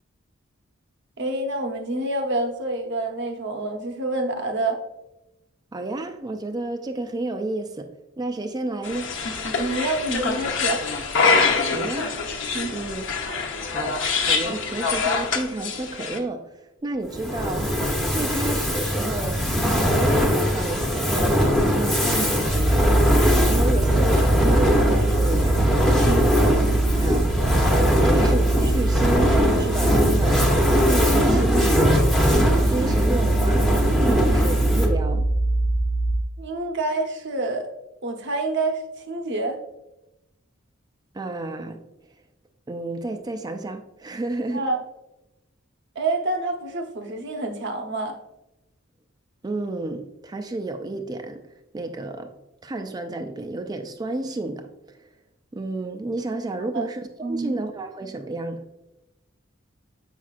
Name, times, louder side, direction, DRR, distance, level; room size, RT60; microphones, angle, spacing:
voice 1, 1.2-4.8 9.6-10.8 12.5-12.7 23.8-23.9 24.4-24.7 26.0-26.3 36.4-37.7 38.0-38.8 39.1-39.6 44.5-44.8 46.0-48.2 56.7-56.8 57.2-57.5, right 2 dB, 60° right, 5 dB, 0.9 m, -27 dB
voice 2, 5.7-9.1 11.6-12.4 12.7-13.2 13.6-17.8 18.1-19.5 19.8-22.9 23.5-25.6 27.0-32.1 32.7-35.3 41.1-41.8 42.7-44.7 49.4-51.4 51.7-52.3 52.6-55.1 55.5-58.6, right 2 dB, 20° right, 5 dB, 0.4 m, -31 dB
sound 1, 8.8-16.2, left 4 dB, 65° left, 0.9 m, -25 dB
Fire, 17.1-35.1, equal, ahead, 0.8 m, -21 dB
sound 2, 22.5-36.2, right 2 dB, 50° left, 1.2 m, -23 dB
7.1 x 5.8 x 2.4 m, 0.92 s
head